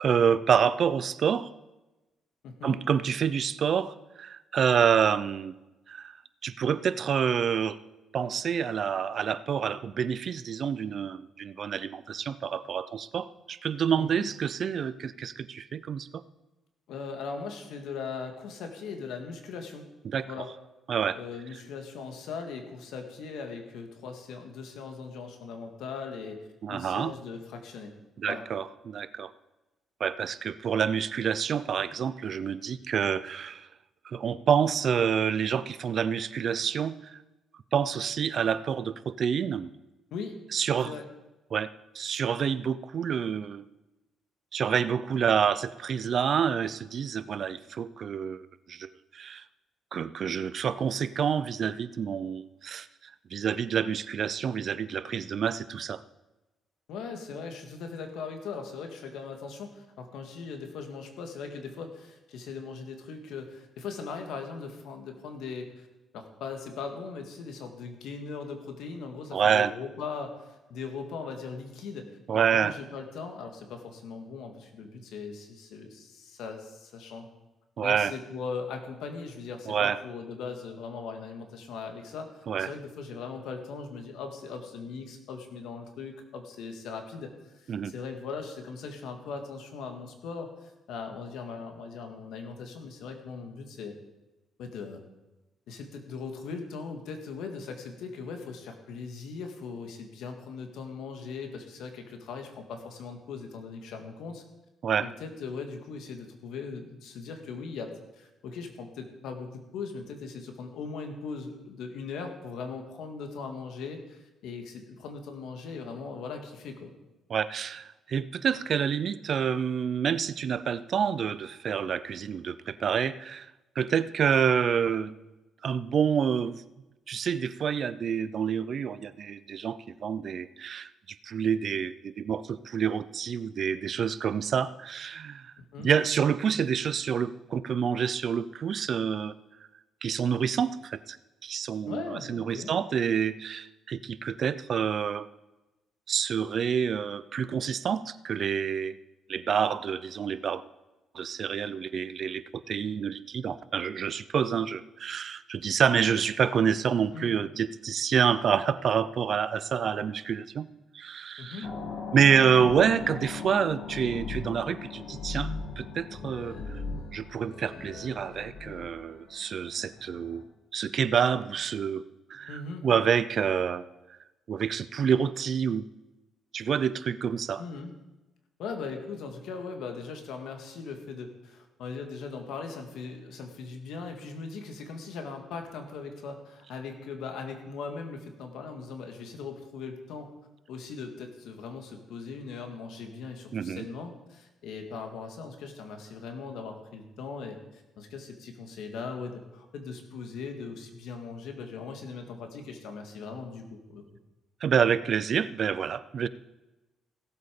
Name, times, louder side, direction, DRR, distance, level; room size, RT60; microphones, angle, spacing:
voice 1, 0.0-1.5 2.6-5.5 5.9-6.2 6.4-7.8 8.1-16.2 20.0-20.3 20.9-21.2 26.6-27.1 28.2-29.3 30.0-33.7 34.0-37.2 37.7-39.7 40.5-40.9 41.5-41.7 41.9-43.6 44.5-48.4 48.7-49.4 49.9-56.0 69.3-69.7 72.3-72.8 77.8-78.1 79.7-80.0 82.5-82.7 87.7-87.9 104.8-105.1 117.3-123.5 123.8-125.2 125.6-126.6 127.1-135.5 135.8-139.3 140.0-141.2 141.4-145.3 146.1-149.0 149.3-150.6 151.1-160.7 160.9-161.7 162.1-166.6 167.1-170.4 170.7-172.0 172.3-173.9 174.5-175.9 176.5-177.6 193.5-193.9 204.6-206.3, right 7 dB, 55° right, 15 dB, 0.6 m, -28 dB
voice 2, 2.4-2.8 14.0-14.3 16.9-19.9 20.2-20.5 21.1-26.4 26.7-27.9 28.3-28.4 40.1-40.3 40.8-41.0 56.9-65.9 66.1-77.3 77.8-94.0 94.6-95.0 95.7-104.4 105.0-116.9 135.6-135.9 141.9-142.7 157.1-157.3 161.4-161.7 172.5-172.9 177.6-177.9 178.6-190.3 190.7-204.0, left 5 dB, 85° left, 5 dB, 1.9 m, -39 dB
sound 1, 161.6-170.4, left 4 dB, 60° left, 2.2 m, -38 dB
16.5 x 8.1 x 5.2 m, 1.0 s
cardioid pair, 90°, 0 cm